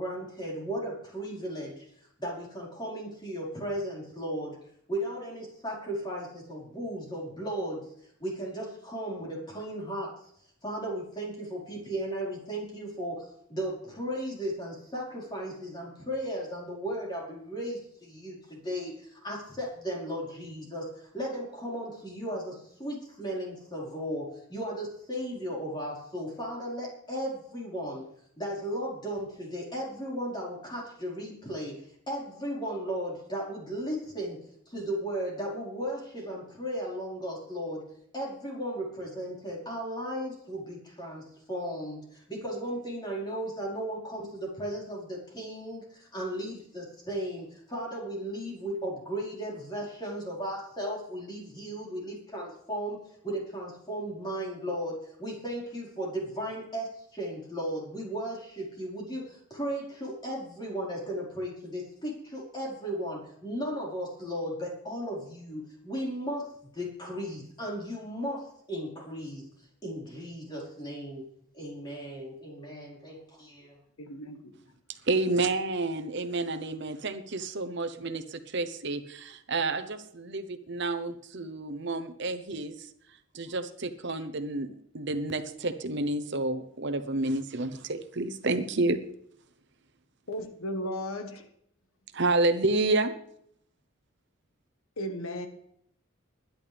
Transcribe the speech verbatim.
Granted, what a privilege that we can come into your presence, Lord, without any sacrifices of bulls or bloods. We can just come with a clean heart. Father, we thank you for P P N I. We thank you for the praises and sacrifices and prayers and the word that we raised to you today. Accept them, Lord Jesus. Let them come unto you as a sweet-smelling savour. You are the Savior of our soul. Father, let everyone that's logged on today, everyone that will catch the replay, everyone, Lord, that would listen to the word, that will worship and pray along us, Lord, everyone represented, our lives will be transformed. Because one thing I know is that no one comes to the presence of the King and leaves the same. Father, we live with upgraded versions of ourselves. We live healed, we live transformed with a transformed mind, Lord. We thank you for divine exchange, Lord. We worship you. Would you pray through everyone that's going to pray today? Speak through everyone. None of us, Lord, but all of you. We must decrease and you must increase. In Jesus' name, amen. Amen. Thank you. Amen. Amen. Amen and amen. Thank you so much, Minister Tracy. Uh, I just leave it now to Mom Ehis to just take on the, the next thirty minutes or whatever minutes you want to take, please. Thank you. Praise the Lord. Hallelujah. Amen.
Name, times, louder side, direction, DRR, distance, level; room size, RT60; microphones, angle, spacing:
voice 1, 0.0-4.6 4.9-7.9 8.2-10.1 10.6-28.0 28.4-37.9 38.1-69.4 69.8-71.2 71.5-73.8, equal, 20° left, -3 dB, 4.8 m, -36 dB
voice 2, 74.0-74.5 90.3-91.5 95.0-95.5, equal, 75° left, 6 dB, 1.5 m, -35 dB
voice 3, 75.1-82.7 83.3-89.0 92.1-93.1, right 2 dB, 55° right, 9 dB, 0.9 m, -30 dB
21.0 x 10.5 x 3.5 m, 0.70 s
head